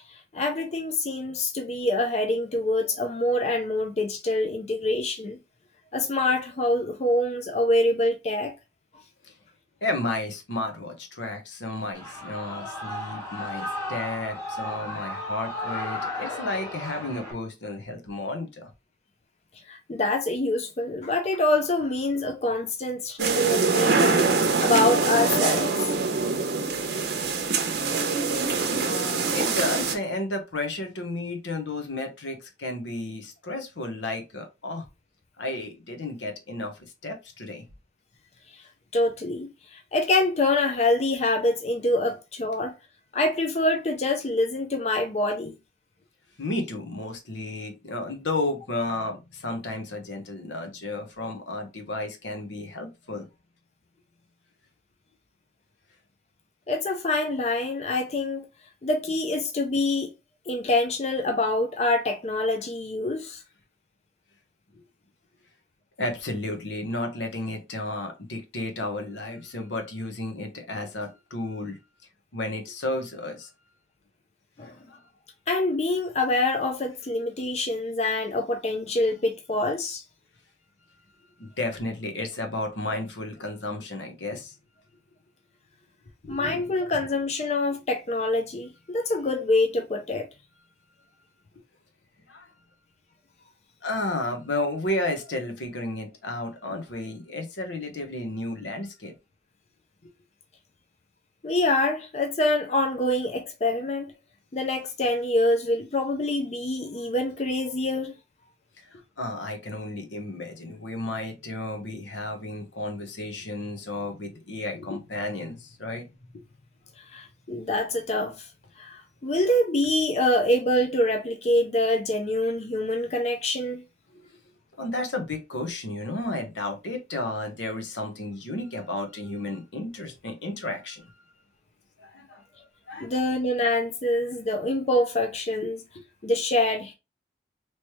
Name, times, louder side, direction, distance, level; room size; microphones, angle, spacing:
voice 1, 0.0-5.4 5.9-8.5 19.7-25.9 38.5-38.6 38.9-42.8 43.1-45.5 56.7-58.5 58.8-60.1 60.5-63.4 74.6-74.8 75.5-80.0 86.3-90.3 101.4-104.1 104.5-108.1 117.0-118.5 118.8-123.8 133.0-135.8 136.2-136.9, left 2 dB, 35° left, 0.4 m, -25 dB
voice 2, 9.8-18.7 28.8-34.9 35.4-37.6 46.4-53.3 66.0-71.8 72.3-73.5 74.9-75.0 81.4-84.5 86.2-86.7 92.3-92.5 93.8-99.1 108.8-116.1 124.1-124.2 124.8-131.1 132.0-132.4 132.9-133.1 135.6-135.7, left 2 dB, 85° left, 0.9 m, -32 dB
Shout / Cheering, 11.9-17.3, left 1 dB, 15° left, 1.0 m, -34 dB
sound 1, 23.2-30.0, right 4 dB, 65° right, 0.6 m, -24 dB
3.1 x 3.1 x 3.0 m
head